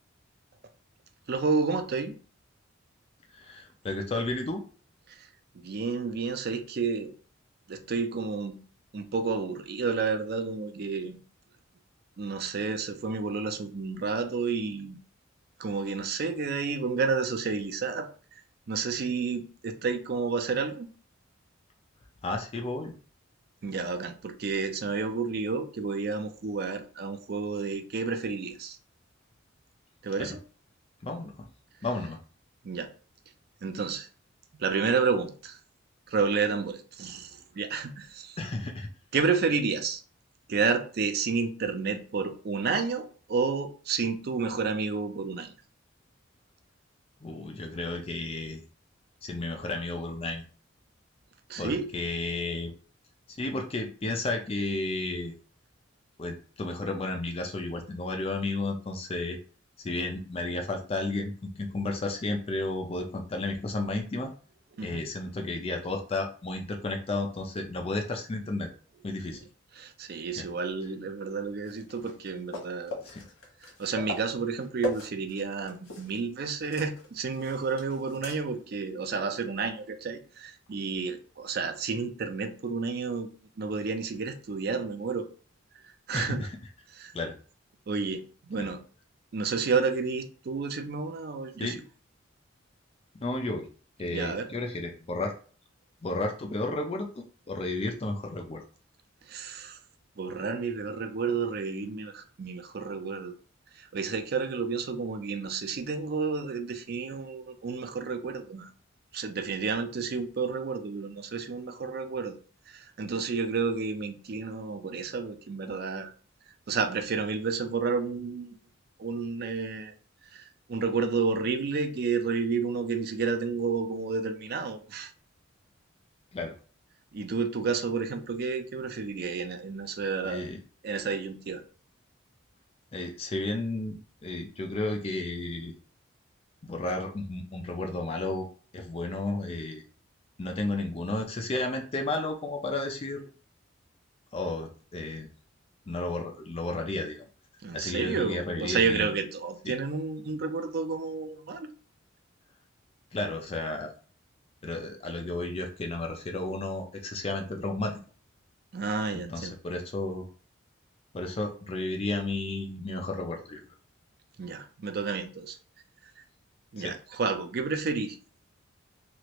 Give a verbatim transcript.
Hola, Juego, ¿cómo estáis? ¿La Cristóbal bien y tú? Bien, bien, sabéis que estoy como un poco aburrido, la verdad, como que, no sé, se fue mi polola hace un rato y como que, no sé, quedé ahí con ganas de sociabilizar. No sé si estáis como para hacer algo. Ah, sí, pues. Ya, bacán, porque se me había ocurrido que podíamos jugar a un juego de ¿qué preferirías? ¿Te Ya. parece? Vámonos. Vámonos. Ya. Entonces, la primera pregunta. Redoble de tambores. Ya. ¿Qué preferirías? ¿Quedarte sin internet por un año o sin tu mejor amigo por un año? Uh, yo creo que ser mi mejor amigo por un año. ¿Sí? Porque. Sí, porque piensa que. Pues tu mejor, bueno, en mi caso, yo igual tengo varios amigos, entonces, si bien me haría falta alguien con quien conversar siempre o poder contarle mis cosas más íntimas, Ujú. eh, siento que hoy día todo está muy interconectado, entonces no puede estar sin internet. Muy difícil. Sí, es Eh, igual, es verdad lo que decís tú, porque en verdad, sí. o sea, en mi caso, por ejemplo, yo preferiría mil veces sin mi mejor amigo por un año, porque, o sea, va a ser un año, ¿cachai? Y, o sea, sin internet por un año no podría ni siquiera estudiar, me muero. Claro. Oye, bueno, no sé si ahora queréis tú decirme una o yo Sí. sigo. No, yo voy. Ya, a Eh, ¿qué ver. prefieres? ¿Borrar, borrar tu peor recuerdo o revivir tu mejor recuerdo? Borrar mi peor recuerdo, revivir mi, mej- mi mejor recuerdo. Oye, ¿sabes qué? Ahora que lo pienso, como que no sé si tengo de- definido un, un mejor recuerdo. O sea, definitivamente sí un peor recuerdo, pero no sé si un mejor recuerdo. Entonces yo creo que me inclino por esa, porque en verdad, o sea, prefiero mil veces borrar un, un, eh, un recuerdo horrible que revivir uno que ni siquiera tengo como determinado. Claro. Y tú en tu caso, por ejemplo, ¿qué, qué preferirías en, en esa, Eh, en esa disyuntiva? eh, si bien eh, yo creo que borrar un, un recuerdo malo es bueno, eh, no tengo ninguno excesivamente malo como para decir, oh, eh, no lo, borr- lo borraría, digamos. ¿En Así que yo creo que serio? O sea, revivir yo creo mi... que todos Sí, tienen un, un recuerdo como malo. claro, o sea, pero a lo que voy yo es que no me refiero a uno excesivamente traumático. Ah, ya Entonces, entiendo. por eso, por eso reviviría mi, mi mejor recuerdo, yo creo. Ya, me toca a mí entonces. Sí. Ya, Juaco, ¿qué preferís?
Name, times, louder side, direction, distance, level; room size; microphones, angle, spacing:
voice 1, 1.3-2.2 5.5-7.1 7.7-8.6 8.9-11.2 12.2-15.0 15.6-18.1 18.7-20.9 23.6-28.8 30.0-30.4 32.6-32.9 33.6-34.1 34.5-35.6 36.1-38.4 39.1-40.0 40.5-45.5 51.5-51.9 64.8-65.0 69.8-72.9 73.8-83.3 83.6-85.3 86.1-86.5 87.0-87.1 87.9-88.2 88.5-88.8 89.3-91.8 94.1-94.5 99.3-99.8 100.2-103.4 103.8-108.7 109.1-112.4 112.7-116.1 116.7-118.6 119.0-119.9 120.3-120.4 120.7-125.1 127.1-130.4 130.8-131.6 147.6-151.7 158.7-159.5 164.4-165.6 166.7-168.2, right 4 dB, 50° right, 0.4 m, -30 dB
voice 2, 3.3-4.6 22.2-22.9 30.2-30.4 31.0-31.5 31.8-32.2 38.4-38.9 47.2-48.6 49.2-50.4 51.6-52.7 53.3-55.3 56.2-59.4 59.8-64.3 64.8-68.7 69.0-69.4 70.4-70.5 73.0-73.2 86.1-86.6 87.1-87.4 88.6-88.7 91.6-91.8 93.1-93.7 94.0-95.3 96.0-98.6 126.3-126.6 130.2-130.6 132.9-135.7 136.6-138.5 138.7-139.8 140.4-143.2 144.3-145.3 145.9-147.2 147.7-149.2 149.6-149.7 153.1-153.9 154.6-158.0 159.1-160.3 161.1-163.6 166.8-166.9, left 2 dB, 30° left, 0.4 m, -33 dB
sound 1, 71.6-76.3 76.5-78.7 79.0-79.1 81.7-81.8, left 2 dB, 90° left, 1.1 m, -40 dB
3.1 x 2.5 x 3.0 m
head